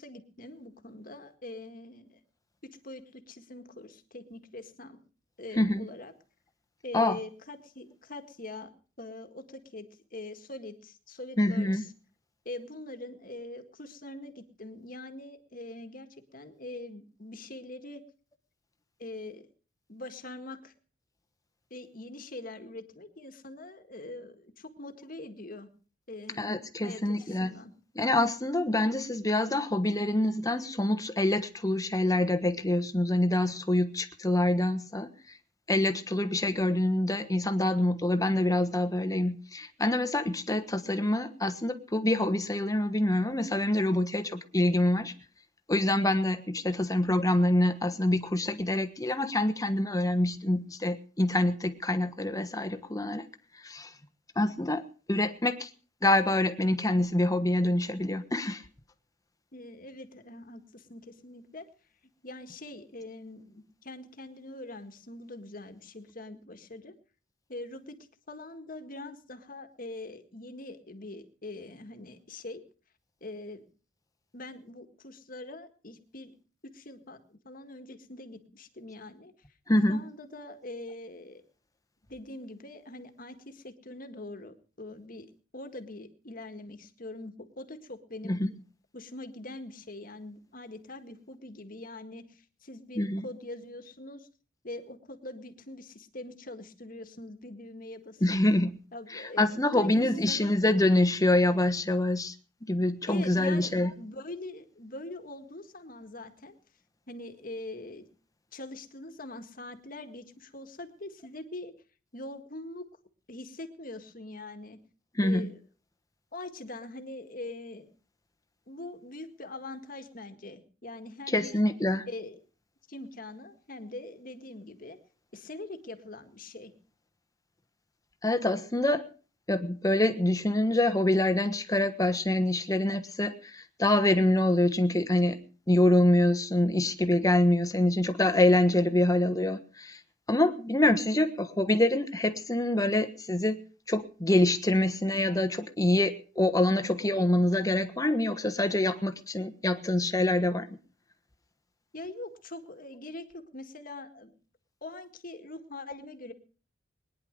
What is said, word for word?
gittim bu konuda. E, üç boyutlu çizim kursu, teknik ressam e, Hı hı. olarak. E, Aa. Katya, e, AutoCAD, e, Solid, Hı hı. SolidWorks e, bunların e, kurslarına gittim. Yani e, gerçekten e, bir şeyleri e, başarmak ve yeni şeyler üretmek insanı e, çok motive ediyor e, Evet, hayat kesinlikle. açısından. Yani aslında bence siz biraz daha hobilerinizden somut, elle tutulur şeyler de bekliyorsunuz. Hani daha soyut çıktılardansa elle tutulur bir şey gördüğünde insan daha da mutlu olur. Ben de biraz daha böyleyim. Ben de mesela üç D tasarımı aslında bu bir hobi sayılır mı bilmiyorum ama mesela benim de robotiğe çok ilgim var. O yüzden ben de üç D tasarım programlarını aslında bir kursa giderek değil ama kendi kendime öğrenmiştim. İşte internetteki kaynakları vesaire kullanarak. Aslında üretmek galiba öğretmenin kendisi bir hobiye dönüşebiliyor. E, evet, e, haklısın kesinlikle. Yani şey, e, kendi kendine öğrenmişsin. Bu da güzel bir şey, güzel bir başarı. E, robotik falan da biraz daha e, yeni bir e, hani şey. E, ben bu kurslara bir üç yıl fa- falan öncesinde gitmiştim yani. Hı Şu hı. anda da e, dediğim gibi hani I T sektörüne doğru e, bir orada bir ilerlemek istiyorum. Bu- O da çok Hı benim hı. hoşuma giden bir şey yani adeta bir hobi gibi. Yani siz Hı bir hı. kod yazıyorsunuz ve o kodla bütün bir sistemi çalıştırıyorsunuz bir düğmeye basıp. Ya, e, Aslında bu da hobiniz insana işinize dönüşüyor yavaş yavaş gibi. Çok evet güzel bir yani şey. böyle böyle olduğu zaman zaten hani e, çalıştığınız zaman saatler geçmiş olsa bile size bir yorgunluk hissetmiyorsun yani. Hı hı. E, o açıdan hani e, bu büyük bir avantaj bence. Yani hem bir Kesinlikle. e, iş imkanı hem de dediğim gibi e, severek yapılan bir şey. Evet aslında ya böyle düşününce hobilerden çıkarak başlayan işlerin hepsi daha verimli oluyor. Çünkü hani yorulmuyorsun, iş gibi gelmiyor. Senin için çok daha eğlenceli bir hal alıyor. Ama bilmiyorum sizce hobilerin hepsinin böyle sizi çok geliştirmesine ya da çok iyi o alanda çok iyi olmanıza gerek var mı? Yoksa sadece yapmak için yaptığınız şeyler de var mı? Ya yok çok e, gerek yok. Mesela o anki ruh halime göre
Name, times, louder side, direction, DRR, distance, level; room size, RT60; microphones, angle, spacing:
voice 1, 0.0-2.2 2.6-5.0 5.4-6.1 6.8-8.7 9.0-11.9 12.4-18.0 19.0-19.4 19.9-20.7 21.7-25.7 26.1-26.6 26.8-27.7 59.5-61.7 62.2-66.9 67.5-68.0 68.3-72.6 73.2-73.7 74.3-76.3 76.6-79.3 79.9-81.4 82.1-85.3 85.5-88.4 88.9-94.3 94.6-98.2 98.9-100.6 103.1-106.5 107.1-108.1 108.5-111.7 112.1-112.9 113.3-114.8 115.2-115.6 116.3-117.9 118.7-121.6 122.0-122.3 122.9-125.0 125.3-126.7 151.9-154.3 154.8-156.3, left 2 dB, 50° left, 7 dB, 1.7 m, -43 dB
voice 2, 5.6-5.9 6.9-7.2 11.4-11.8 26.4-27.5 28.0-35.1 35.7-45.1 45.7-53.3 53.6-53.9 54.4-54.8 55.1-55.7 56.0-58.6 79.7-80.0 88.2-88.5 92.9-93.2 98.2-98.8 99.1-102.3 102.7-103.9 115.1-115.5 121.3-122.1 128.2-129.0 129.5-135.4 135.7-140.0 140.3-150.7, left 1 dB, 20° left, 9 dB, 1.2 m, -26 dB
21.5 x 10.5 x 5.2 m, 0.39 s
head